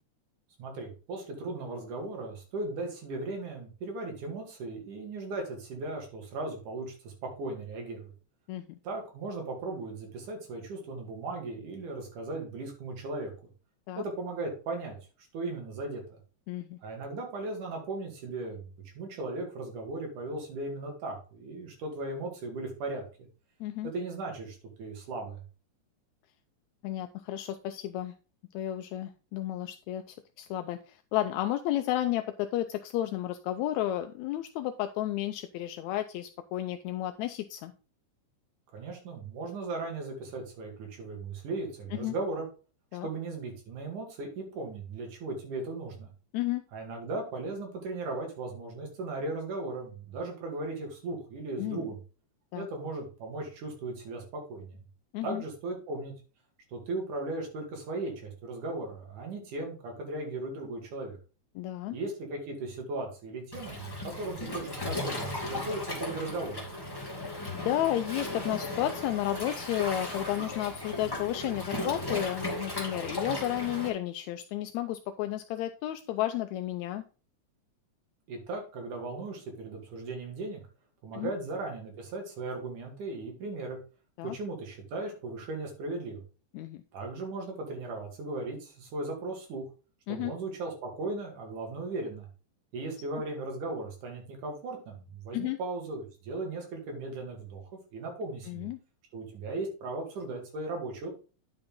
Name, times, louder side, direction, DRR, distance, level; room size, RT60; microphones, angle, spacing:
voice 1, 0.6-8.1 8.8-13.3 14.0-15.0 15.3-16.2 16.8-18.7 19.0-23.0 23.8-25.4 38.7-42.5 43.0-46.1 46.7-52.0 52.5-54.8 55.2-56.1 56.7-61.2 61.9-66.6 78.3-80.6 81.0-83.8 84.2-86.2 86.9-89.6 90.1-92.3 92.7-97.6 97.9-98.7 99.1-101.1, right 2 dB, 80° right, 2 dB, 3.9 m, -37 dB
voice 2, 8.5-8.8 13.9-14.0 16.5-16.8 23.6-23.9 26.8-28.1 28.5-37.7 41.9-42.1 42.9-43.1 46.3-46.6 51.6-51.8 52.5-52.7 55.1-55.4 61.6-62.0 67.6-77.0 81.1-81.3 84.2-84.4 86.5-86.8 90.1-90.3 95.3-95.6 98.5-98.8, left 13 dB, 80° left, 8 dB, 1.7 m, -32 dB
Waves surf, 63.5-73.9, left 1 dB, 10° left, 1.4 m, -36 dB
9.8 x 5.8 x 3.7 m, 0.35 s
omnidirectional pair, 3.6 m